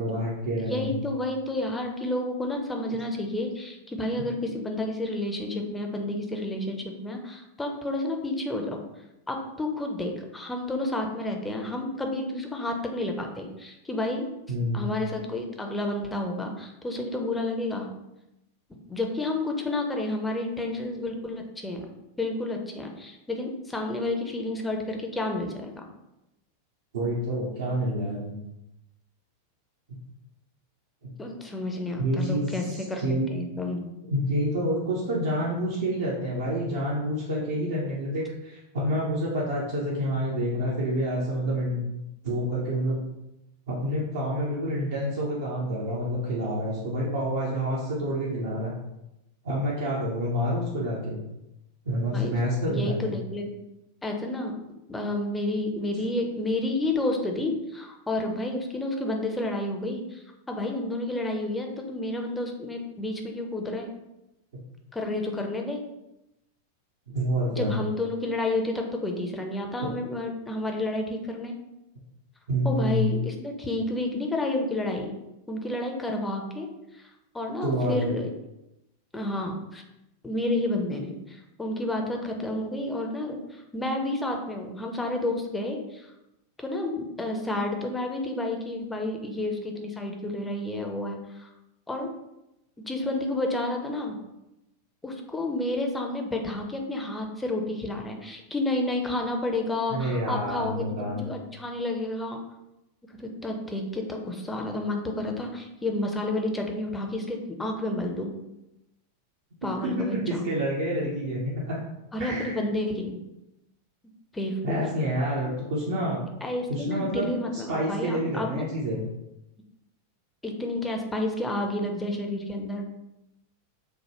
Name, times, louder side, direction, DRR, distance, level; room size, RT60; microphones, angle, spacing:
voice 1, 0.0-1.0 14.5-15.0 26.9-28.3 32.0-33.3 34.1-41.8 42.2-43.0 43.7-48.7 49.4-51.2 51.9-53.2 67.1-67.7 72.5-73.1 77.6-78.1 99.9-101.2 109.8-111.8 112.2-112.6 114.6-116.2 116.7-119.0, equal, 60° right, -5 dB, 0.6 m, -28 dB
voice 2, 0.7-8.8 9.3-14.3 14.7-17.9 18.9-21.9 22.2-25.8 31.2-32.6 32.9-33.8 52.1-52.3 52.7-53.5 54.0-54.5 54.9-63.9 64.9-65.8 67.5-71.5 72.6-75.2 75.5-77.1 77.3-78.3 79.1-79.8 80.2-86.1 86.6-91.5 91.9-92.1 92.9-94.2 95.0-102.4 103.2-108.4 109.6-110.4 112.1-113.2 114.3-114.8 116.4-118.7 120.4-122.9, left 1 dB, 10° left, 2 dB, 0.5 m, -30 dB
3.2 x 2.1 x 2.9 m, 0.91 s
figure-of-eight pair, 90°, 0 cm